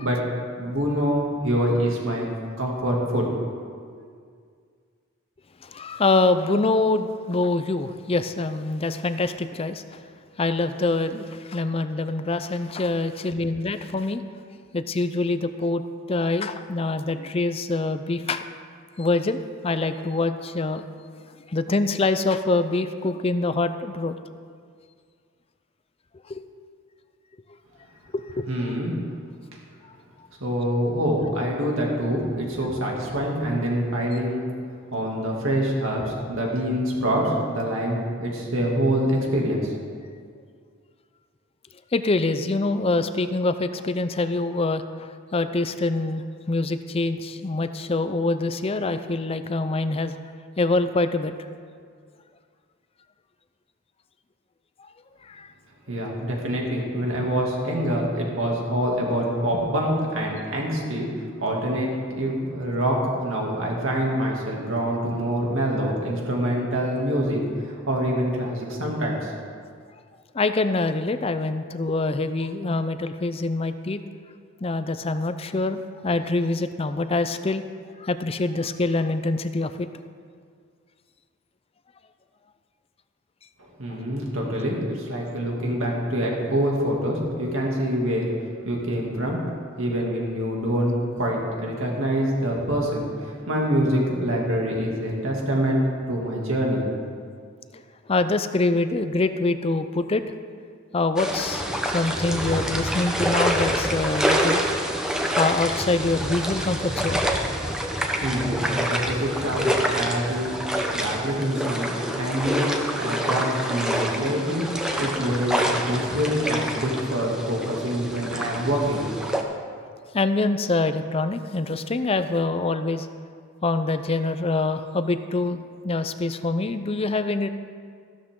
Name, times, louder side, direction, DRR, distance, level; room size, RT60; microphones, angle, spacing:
voice 1, 0.6-2.3 2.6-3.3 3.9-4.0 28.5-28.9 30.4-34.5 34.9-39.7 55.9-61.9 62.2-69.4 83.6-88.3 88.6-89.4 89.8-96.8 108.2-110.6 110.9-111.9 112.1-114.6 115.0-119.1, equal, 70° right, -2 dB, 2.5 m, -25 dB
voice 2, 5.6-10.0 10.4-14.2 14.7-15.8 16.1-18.5 19.0-20.8 21.4-24.2 26.3-26.4 28.1-28.5 41.9-50.2 50.6-51.3 54.8-54.9 55.2-55.5 70.3-74.0 74.6-77.7 78.0-79.9 83.9-84.1 97.7-100.3 100.9-104.6 105.4-107.3 120.1-123.1 123.6-127.5, left 3 dB, 30° left, 10 dB, 0.5 m, -25 dB
sound 1, 101.2-119.4, equal, 5° right, 0.9 m, -27 dB
14.5 x 12.5 x 3.7 m, 2.1 s
head